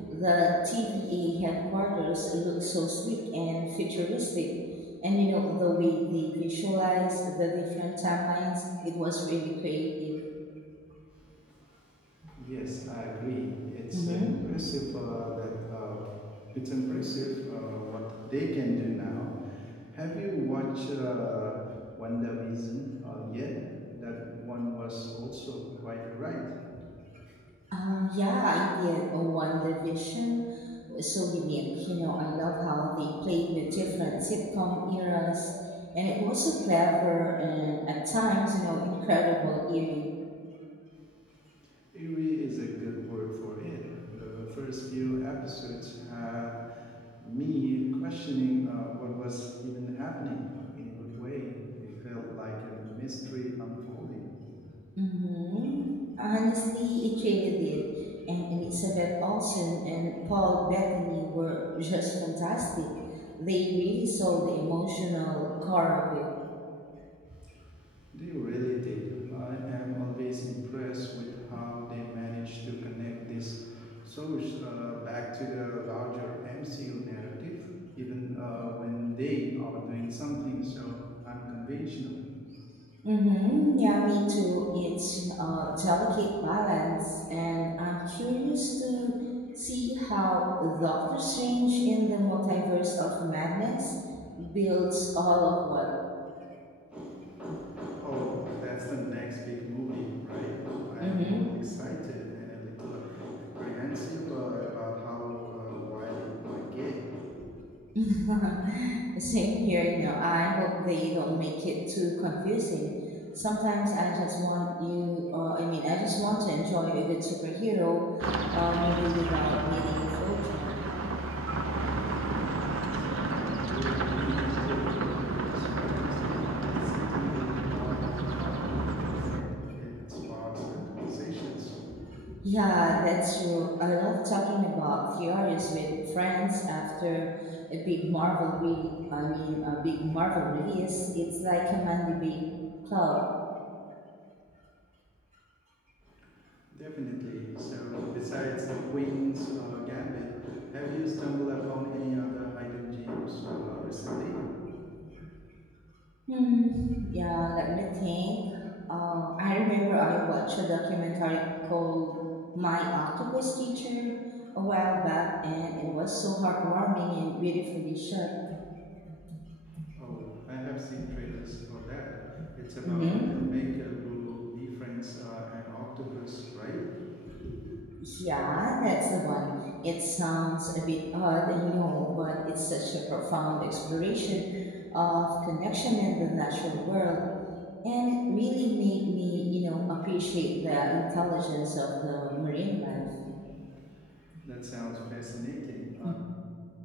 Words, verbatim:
The T V A headquarters looks so sleek and futuristic. And you know, the way they visualize the different timelines, it was really creative. Yes, I agree. It's Mm-hmm. impressive uh, that uh, it's impressive uh, what they can do now. Have you watched uh, WandaVision uh, yet? That one was also quite right. Um, yeah, I did. Oh, One Division was so unique. You know, I love how they played with different sitcom eras, and it was so clever and at times, you know, incredible, eerie. Eerie is a good word for it. The first few episodes had me questioning uh, what was even happening in a good way. It felt like a mystery unfolding. Mm-hmm. Honestly, it really did. And Elizabeth Olsen and Paul Bettany were just fantastic. They really sold the emotional core of it. They really did. I am always impressed with how they managed to connect this so uh, back to the larger M C U narrative, even uh, when they are doing something so unconventional. Mm-hmm. Yeah, me too. It's a delicate balance, and I'm curious to see how Doctor Strange in the Multiverse of Madness builds all of what. Oh, that's the next big movie, right? I am both Mm-hmm. excited and a little apprehensive uh, about how uh, wild it might get. Same here, you know. I hope they don't make it too confusing. Sometimes I just want you, uh, I mean, I just want to enjoy a good superhero uh, movie without needing a full plan. Me too. Sometimes sitting with one thought effect, it sparks conversations. Yeah, that's true. I love talking about theories with friends after a big Marvel re- I mean, a big Marvel release. It's like a man debate club. Definitely. So, besides the Queen's uh, Gambit, have you stumbled upon any other hidden gems uh, recently? Hmm. Yeah, let me think. Uh, I remember I watched a documentary called My Octopus Teacher a while back, and it was so heartwarming and beautifully shot. Oh, I have seen trailers for that. It's about a Mm-hmm. filmmaker who befriends uh, an octopus, right? Yeah, that's the one. It sounds a bit odd, I know, but it's such a profound exploration of connection in the natural world. And it really made me, you know, appreciate the intelligence of the marine life. That sounds fascinating. Uh,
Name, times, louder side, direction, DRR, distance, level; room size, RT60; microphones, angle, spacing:
voice 1, 0.0-4.5 5.0-10.2 13.9-14.3 27.7-40.1 55.0-55.8 56.2-66.3 82.5-82.6 83.0-89.1 89.6-93.9 94.4-95.9 97.5-97.6 101.0-101.5 107.9-112.9 113.3-120.7 132.4-142.4 142.8-143.2 155.0-155.3 156.3-158.6 158.9-162.2 162.5-164.1 164.5-168.6 169.1-169.4 169.8-170.2 171.3-171.4 171.7-171.8 172.4-172.5 172.8-173.3 178.0-187.2 187.8-193.1 193.4-193.5 196.0-196.1, equal, 30° right, -3 dB, 0.7 m, -29 dB
voice 2, 11.1-26.9 27.3-27.5 40.9-54.4 54.6-54.7 67.3-82.3 83.4-83.5 96.9-107.6 122.2-132.3 146.0-154.5 169.7-177.8 193.4-196.1, equal, 5° right, -5 dB, 1.5 m, -36 dB
sound 1, 118.2-129.4, right 2 dB, 65° right, 0.6 m, -31 dB
9.4 x 5.1 x 5.7 m, 2.3 s
head